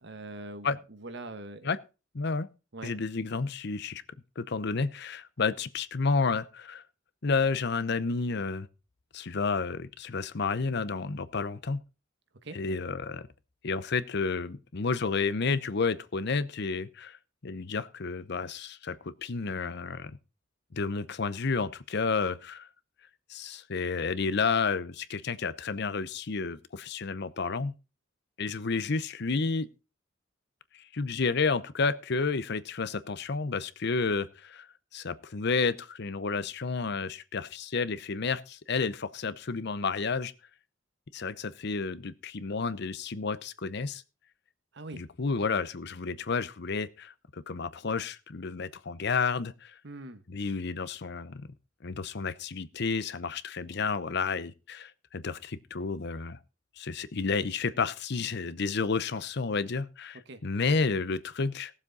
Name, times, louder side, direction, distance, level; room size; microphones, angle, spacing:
voice 1, 0.0-1.7 2.7-2.9 12.4-12.6 44.7-45.0 49.8-50.2 60.3-60.4, right 2 dB, 60° right, 1.3 m, -42 dB
voice 2, 2.1-2.5 2.8-4.0 4.4-6.8 7.2-8.7 9.1-11.8 12.5-13.3 13.6-17.2 17.4-20.1 20.7-22.7 23.3-27.7 28.4-29.7 30.7-34.7 34.9-40.3 41.1-44.0 45.0-49.8 50.3-51.5 51.8-56.4 56.8-61.7, left 4 dB, 60° left, 0.7 m, -31 dB
17.5 x 7.4 x 4.1 m
head